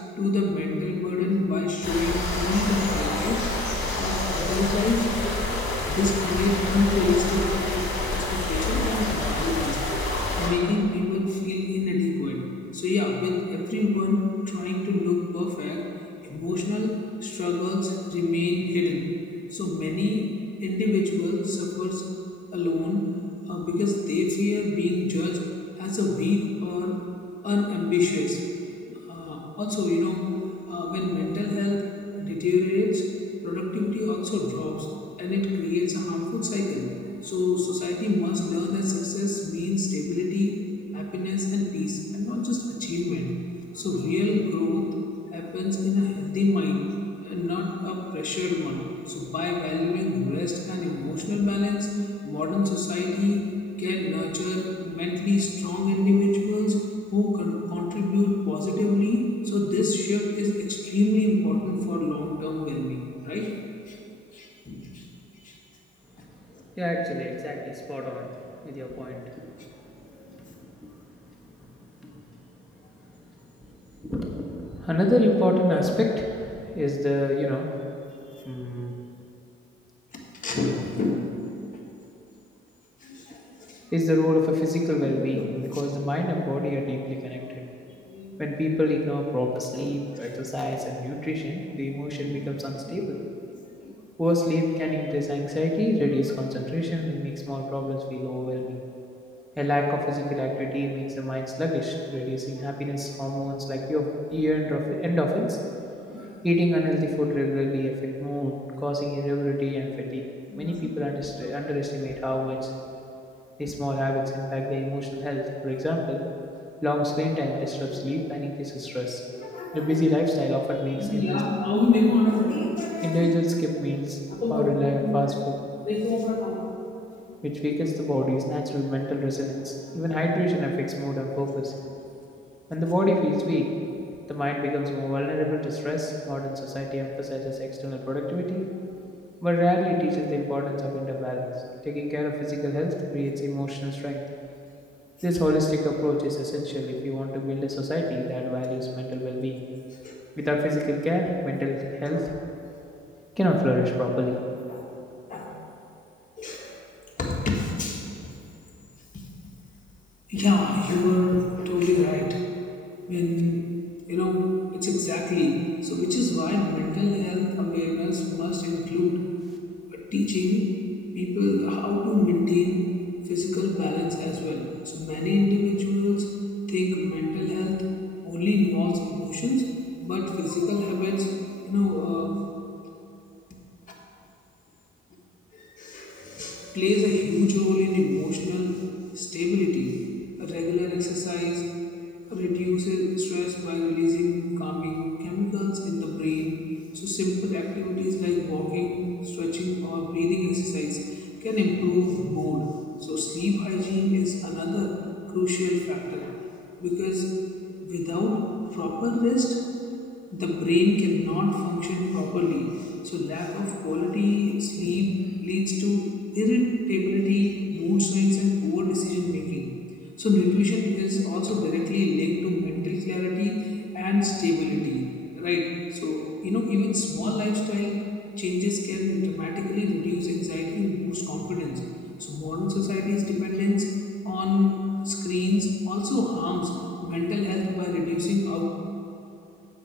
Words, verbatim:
to the mental burden by showing only the highlights of others' lives. This creates unrealistic expectations and boundaries, making people feel inadequate. So yeah, with everyone trying to look perfect, emotional struggles remain hidden. So many individuals suffers alone uh, because they fear being judged as a weak or unambitious. Uh, also, you know, uh, when mental health deteriorates, productivity also drops and it creates a harmful cycle. So, society must learn that success means stability, happiness, and peace, and not just achievement. So, real growth happens in a healthy mind and not a pressured one. So, by valuing rest and emotional balance, modern society can nurture mentally strong individuals who can contribute positively. So, this shift is extremely important for long term well being, right? Yeah, actually, exactly, spot on with your point. Another important aspect is the, you know, mm, is the role of a physical well-being because the mind and body are deeply connected. When people ignore proper sleep, exercise, and nutrition, the emotion becomes unstable. Poor sleep can increase anxiety, reduce concentration, and make small problems feel overwhelming. A lack of physical activity makes the mind sluggish, reducing happiness hormones like yo- endorph- endorphins. Eating unhealthy food regularly affect mood, causing irritability and fatigue. Many people underst- underestimate how much these small habits impact their emotional health. For example, long screen time disrupts sleep and increases stress. The busy lifestyle often makes individuals individuals skip meals or rely on fast food, which weakens the body's natural mental resilience. Even hydration affects mood and focus. When the body feels weak, the mind becomes more vulnerable to stress. Modern society emphasizes external productivity, but rarely teaches the importance of inner balance. Taking care of physical health creates emotional strength. This holistic approach is essential if you want to build a society that values mental well being. Without physical care, mental health cannot flourish properly. Yeah, you're totally right. When you know, it's exactly so, which is why mental health awareness must include teaching people how to maintain physical balance as well. So many individuals think mental health only involves emotions, but physical habits, you know, uh, plays a huge role in emotional stability. A regular exercise reduces stress by releasing calming chemicals in the brain. So, simple activities like walking, stretching, or breathing exercise can improve mood. So, sleep hygiene is another crucial factor because without proper rest, the brain cannot function properly. So, lack of quality sleep leads to irritability, mood swings, and poor decision making. So, nutrition is also directly linked to mental clarity and stability, right? So, you know, even small lifestyle changes can dramatically reduce anxiety and boost confidence. So, modern society's dependence on screens also harms mental health by reducing out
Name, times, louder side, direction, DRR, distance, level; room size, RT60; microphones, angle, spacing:
voice 1, 0.2-3.4 4.0-5.1 5.8-12.4 12.7-15.8 16.2-16.9 17.2-19.0 19.5-20.3 20.6-22.0 22.5-23.1 23.5-25.4 25.8-27.0 27.4-28.4 29.1-30.2 30.7-31.9 32.2-33.0 33.4-36.9 37.2-40.6 40.9-43.3 43.7-44.9 45.3-46.8 47.2-53.5 53.8-56.8 57.1-63.5 63.9-64.0 64.3-65.1 65.4-65.6 66.5-66.6 70.1-70.4 80.4-81.2 83.0-83.9 85.1-85.5 85.7-85.8 88.1-88.3 90.1-90.4 93.5-94.0 106.1-106.3 110.5-111.2 113.7-113.8 117.9-118.3 119.3-120.0 121.0-123.3 124.3-125.1 125.8-126.8 127.2-127.5 150.0-150.2 152.0-152.2 154.7-155.0 155.3-155.6 156.4-156.8 157.2-158.0 159.1-159.2 160.3-162.4 163.1-163.6 164.1-164.4 164.7-169.2 169.9-170.7 171.2-172.9 173.3-176.3 176.7-177.8 178.2-179.6 180.0-182.3 185.5-188.7 189.1-190.0 190.4-191.6 192.3-196.5 196.9-202.7 203.0-204.9 205.3-206.4 206.8-207.2 207.8-208.4 208.7-209.5 210.3-215.1 215.4-216.1 216.3-219.7 220.2-225.0 225.4-228.0 228.4-231.8 232.2-233.9 234.3-236.7 237.0-238.7, left 3 dB, 40° left, -1 dB, 1.7 m, -26 dB
sound 1, 1.8-10.5, left 2 dB, 70° left, 2.0 m, -28 dB
voice 2, 66.8-70.9 72.0-72.1 74.0-77.8 78.3-78.9 83.9-87.7 88.4-93.2 94.2-98.7 99.6-104.0 104.3-105.6 106.2-107.9 108.2-110.2 110.6-112.7 113.6-116.2 116.8-119.2 119.7-121.4 123.0-124.2 124.5-125.5 127.4-131.7 132.7-133.6 134.3-138.6 139.4-141.5 141.8-144.2 145.2-149.6 150.4-152.2 153.4-154.4, left 1 dB, ahead, -3 dB, 1.2 m, -27 dB
9.8 x 8.0 x 4.4 m, 2.9 s
cardioid pair, 90°, 20 cm